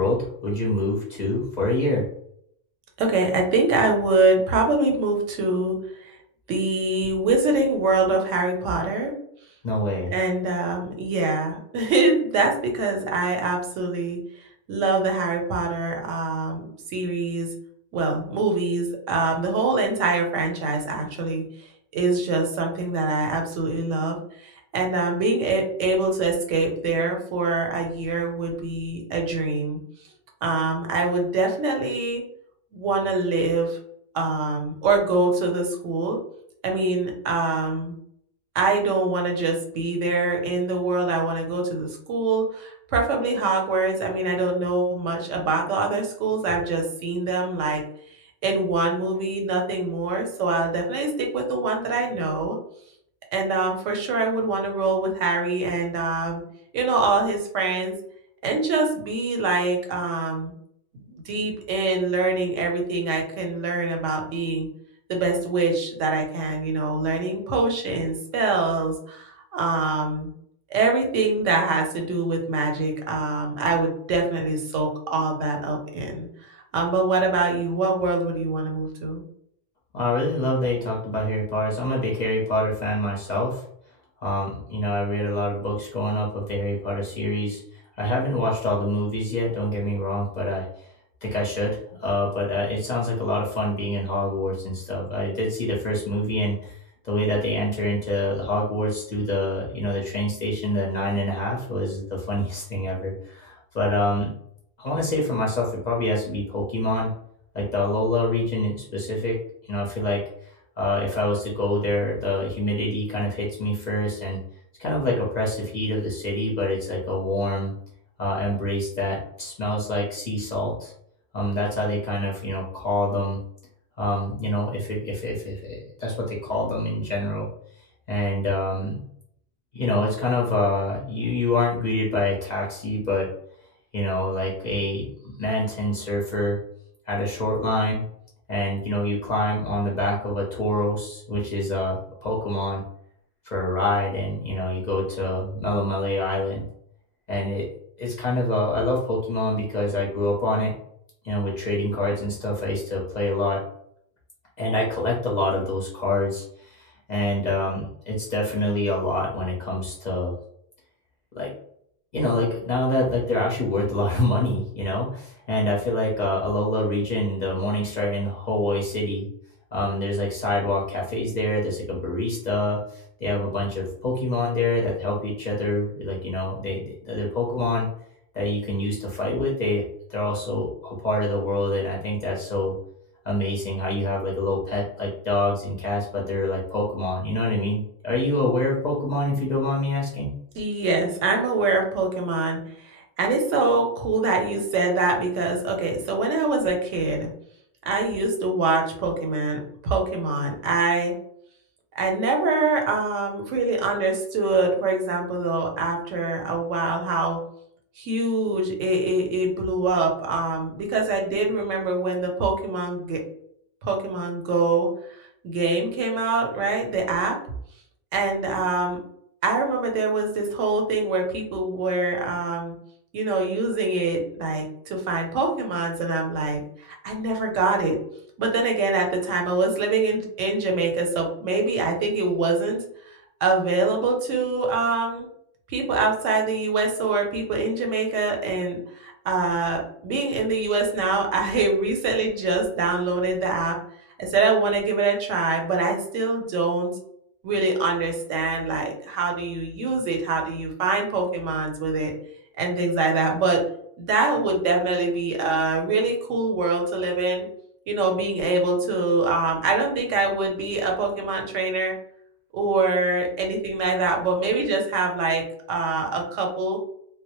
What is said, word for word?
world would you move to for a year? Okay, I think I would probably move to the Wizarding World of Harry Potter. No way. And um, yeah, that's because I absolutely love the Harry Potter um, series, well, movies. Um, the whole entire franchise actually is just something that I absolutely love. And um, being a- able to escape there for a year would be a dream. Um, I would definitely want to live um, or go to the school. I mean, um, I don't want to just be there in the world. I want to go to the school, preferably Hogwarts. I mean, I don't know much about the other schools. I've just seen them like in one movie, nothing more. So I'll definitely stick with the one that I know. And um, for sure, I would want to roll with Harry and um, you know all his friends, and just be like um, deep in learning everything I can learn about being the best witch that I can. You know, learning potions, spells, um, everything that has to do with magic. Um, I would definitely soak all that up in. Um, but what about you? What world would you want to move to? I really love that you talked about Harry Potter. So I'm a big Harry Potter fan myself. Um, you know, I read a lot of books growing up of the Harry Potter series. I haven't watched all the movies yet, don't get me wrong, but I think I should. Uh, but uh, it sounds like a lot of fun being in Hogwarts and stuff. I did see the first movie, and the way that they enter into Hogwarts through the, you know, the train station, the nine and a half, was the funniest thing ever. But um, I want to say for myself, it probably has to be Pokemon, like the Alola region in specific. You know, I feel like uh, if I was to go there, the humidity kind of hits me first, and it's kind of like oppressive heat of the city, but it's like a warm uh, embrace that smells like sea salt. Um, that's how they kind of, you know, call them. Um, you know, if it, if if if it, that's what they call them in general, and um, you know, it's kind of uh, you you aren't greeted by a taxi, but you know, like a mountain surfer at a short line, and you know, you climb on the back of a Tauros, which is a Pokemon, for a ride, and you know, you go to Melamele Island, and it it's kind of a, I love Pokemon because I grew up on it, you know, with trading cards and stuff. I used to play a lot, and I collect a lot of those cards, and um, it's definitely a lot when it comes to like, you know, like now that like they're actually worth a lot of money, you know. And I feel like uh, Alola region, the Morningstar in Hawaii City, um there's like sidewalk cafes there, there's like a barista, they have a bunch of Pokemon there that help each other, like, you know, they, they the Pokemon that you can use to fight with, they they're also a part of the world, and I think that's so amazing how you have like a little pet like dogs and cats, but they're like Pokemon, you know what I mean? Are you aware of Pokemon, if you don't mind me asking? Yes, I'm aware of Pokemon. And it's so cool that you said that because, okay, so when I was a kid, I used to watch Pokemon. Pokemon. I I never um, really understood, for example, though, after a while, how huge it, it, it blew up. Um, because I did remember when the Pokemon Ge- Pokemon Go game came out, right? The app. And um, I remember there was this whole thing where people were, um, you know, using it like to find Pokemons, and I'm like, I never got it. But then again, at the time, I was living in in Jamaica, so maybe I think it wasn't available to um, people outside the U S or people in Jamaica. And uh, being in the U S now, I recently just downloaded the app. I said I want to give it a try, but I still don't really understand like how do you use it, how do you find Pokemons with it, and things like that. But that would definitely be a really cool world to live in. You know, being able to, um, I don't think I would be a Pokemon trainer or anything like that, but maybe just have like uh, a couple.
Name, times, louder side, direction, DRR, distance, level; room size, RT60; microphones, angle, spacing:
voice 1, 0.0-2.1 9.6-10.1 79.9-83.6 84.2-87.6 87.9-90.7 91.2-96.8 97.0-104.3 104.8-107.1 107.5-109.4 109.6-110.5 110.8-114.4 114.8-117.7 118.2-120.9 121.3-123.4 124.0-127.5 128.1-129.0 129.7-133.3 133.9-136.6 137.1-138.0 138.5-142.8 143.5-146.6 147.3-147.7 148.0-150.7 151.2-153.6 154.6-160.3 161.3-161.5 162.1-169.3 169.7-177.9 178.3-179.8 180.1-182.7 183.2-190.3, left 1 dB, 45° left, -3 dB, 0.6 m, -26 dB
voice 2, 3.0-5.8 6.0-6.2 6.5-9.1 10.1-14.2 14.7-17.5 17.9-21.4 21.9-29.8 30.4-32.2 32.7-33.8 34.1-36.2 36.6-38.0 38.5-47.8 48.4-52.6 53.3-56.4 56.7-57.9 58.4-60.5 61.0-64.7 65.1-70.3 70.7-79.2 190.6-197.3 197.8-201.1 202.0-207.4 208.0-213.2 213.8-217.4 218.1-219.0 219.4-222.8 223.1-228.0 228.4-235.3 235.7-243.8 244.2-246.9 247.4-252.1 252.6-253.6 254.0-257.5 257.9-261.9 262.5-266.8, right 3 dB, 85° right, 2 dB, 1.0 m, -24 dB
2.1 x 2.0 x 2.8 m, 0.68 s
omnidirectional pair, 1.2 m